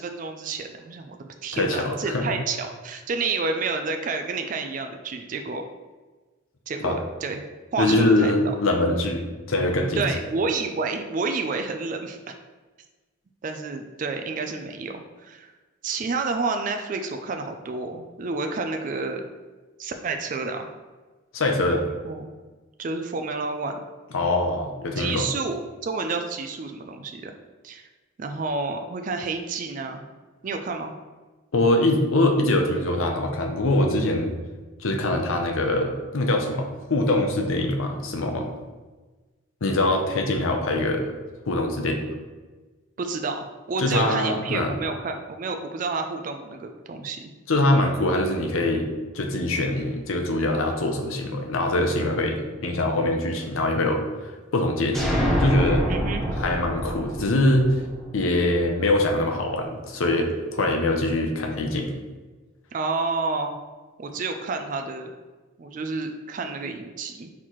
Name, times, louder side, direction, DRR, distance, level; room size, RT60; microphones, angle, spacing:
voice 1, 0.0-5.6 6.7-7.5 7.7-8.5 10.0-12.3 13.4-15.5 15.8-19.2 19.8-20.7 21.7-22.3 22.8-23.8 25.0-27.3 27.6-27.9 28.2-30.0 30.4-30.9 43.0-47.3 55.9-56.2 62.7-63.6 64.0-65.1 65.6-67.3, right 4 dB, 40° right, 5 dB, 0.3 m, -30 dB
voice 2, 1.5-2.3 6.8-7.0 7.8-10.1 21.3-21.8 24.1-25.3 31.5-34.3 34.8-38.5 39.6-41.1 41.5-42.1 43.8-44.7 47.5-48.9 49.1-55.9 56.4-57.7 58.1-62.0, left 1 dB, 80° left, 3 dB, 0.7 m, -23 dB
sound 1, 54.9-58.6, equal, ahead, 0.6 m, -26 dB
4.3 x 4.0 x 3.0 m, 1.3 s
head